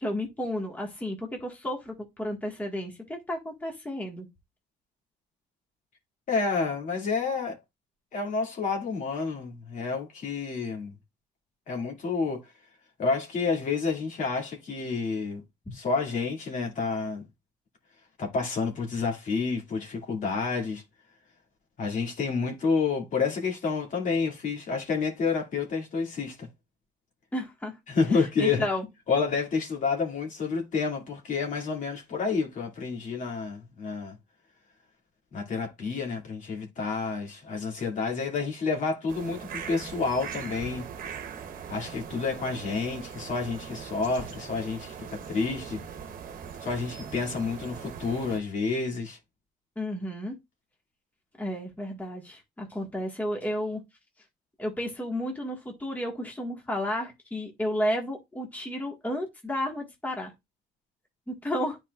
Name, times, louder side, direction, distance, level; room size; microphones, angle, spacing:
voice 1, 0.0-4.3 27.3-27.7 28.1-28.9 49.7-50.3 51.4-53.8 54.6-60.3 61.3-61.8, equal, 10° left, 1.6 m, -32 dB
voice 2, 6.3-7.6 8.1-10.9 11.7-12.4 13.0-15.4 15.7-17.3 18.2-20.8 21.8-26.5 27.9-28.7 29.1-34.2 35.3-40.9 41.7-45.8 46.6-49.2, left 4 dB, 50° left, 2.3 m, -29 dB
sound 1, 39.1-48.4, right 7 dB, 55° right, 1.1 m, -41 dB
10.0 x 4.4 x 2.4 m
cardioid pair, 110°, 17 cm